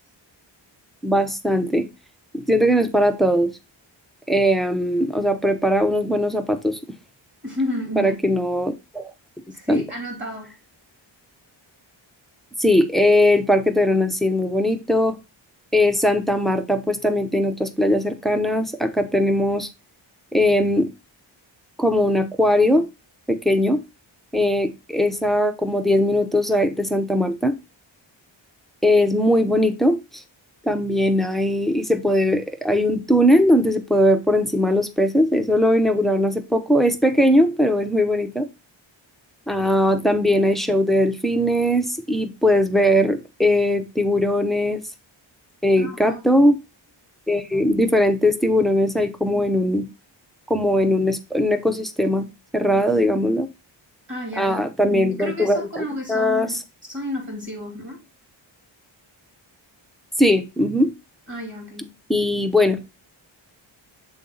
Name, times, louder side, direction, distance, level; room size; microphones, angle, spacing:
voice 1, 1.0-1.9 2.3-3.5 4.3-6.8 8.0-9.1 9.7-9.8 12.6-15.2 15.7-19.7 20.3-20.9 21.8-22.9 23.3-23.8 24.3-27.6 28.8-30.2 30.6-38.5 39.5-44.8 45.6-46.6 47.3-49.9 50.5-52.3 52.5-53.5 54.4-55.8 56.1-56.6 60.2-60.9 62.1-62.8, left 1 dB, ahead, 0.7 m, -20 dB
voice 2, 7.4-8.2 9.5-10.5 45.8-46.3 54.1-54.6 55.2-56.6 56.9-58.0 61.3-62.0, left 1 dB, 25° right, 2.9 m, -31 dB
7.1 x 3.9 x 3.9 m
wide cardioid pair, 105°, 47 cm